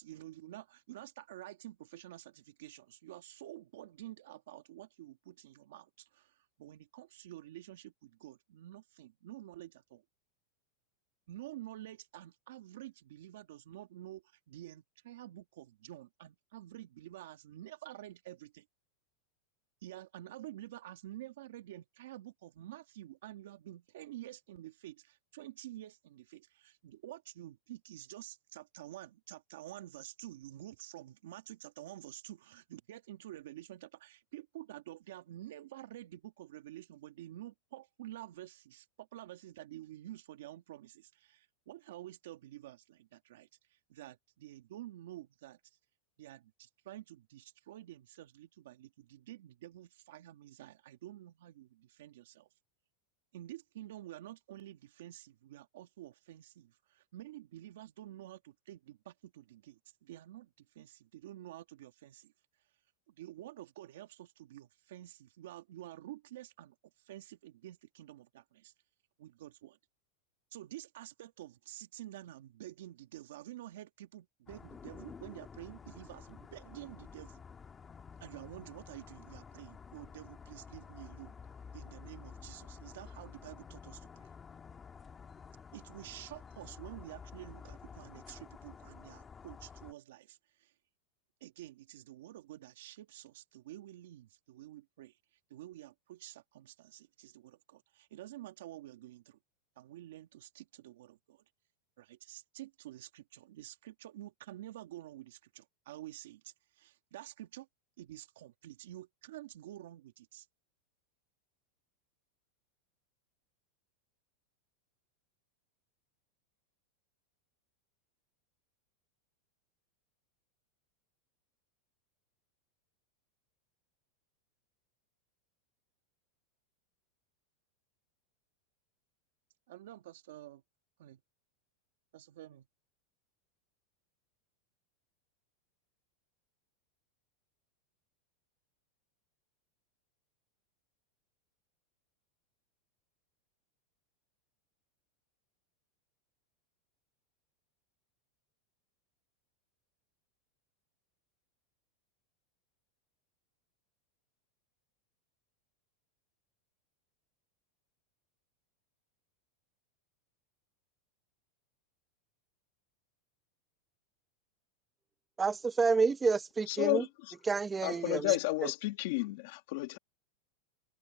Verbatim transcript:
You know, you now you now start writing professional certifications. You are so burdened about what you will put in your mouth. But when it comes to your relationship with God, nothing, no knowledge at all. No knowledge. An average believer does not know the entire book of John. An average believer has never read everything. He has, an average believer has never read the entire book of Matthew, and you have been ten years in the faith, twenty years in the faith. What you pick is just chapter one, chapter one, verse two. You go from Matthew chapter one, verse two, you get into Revelation chapter. People that have, they have never read the book of Revelation, but they know popular verses, popular verses that they will use for their own promises. What I always tell believers like that, right, that they don't know that they are trying to destroy themselves little by little. The day the devil fire missile, I don't know how you will defend yourself. In this kingdom, we are not only defensive, we are also offensive. Many believers don't know how to take the battle to the gates. They are not defensive. They don't know how to be offensive. The word of God helps us to be offensive. You are, you are ruthless and offensive against the kingdom of darkness with God's word. So this aspect of sitting down and begging the devil, have you not heard people beg the devil when they are praying? Believers begging the devil. And you are wondering, what are you doing? We are praying. Oh, devil, please leave me alone in the name of Jesus. Is that how the Bible taught us to pray? It will shock us when we actually look at people and x-ray people and their approach towards life. Again, it is the word of God that shapes us, the way we live, the way we pray, the way we approach circumstances. It is the word of God. It doesn't matter what we are going through. And we learn to stick to the word of God, right? Stick to the scripture. The scripture, you can never go wrong with the scripture. I always say it. That scripture, it is complete. You can't go wrong with it. I'm done, Pastor Honey. Pastor Femi. Pastor Femi, if you are So, speaking, we can't hear I you. You're apologize. I was speaking. I apologize.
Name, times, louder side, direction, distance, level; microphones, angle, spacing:
voice 1, 0.0-10.0 11.3-18.7 19.8-43.5 43.9-45.6 46.2-52.5 53.3-62.3 63.1-66.7 67.1-68.7 69.2-69.8 70.5-77.4 78.2-81.3 81.7-84.3 85.7-90.7 91.4-95.1 95.5-99.4 99.8-101.4 102.0-107.7 108.0-110.5 129.7-130.6 131.0-131.2 132.1-132.7, right 14 dB, 75° right, 2.1 m, -49 dB
sound 1, 74.5-89.9, left 6 dB, 15° left, 1.8 m, -51 dB
voice 2, 165.4-167.1 167.5-168.7, right 4 dB, 10° right, 1.0 m, -29 dB
voice 3, 166.7-167.3 167.8-170.0, left 23 dB, 55° left, 1.9 m, -32 dB
supercardioid pair, 160°, 0 cm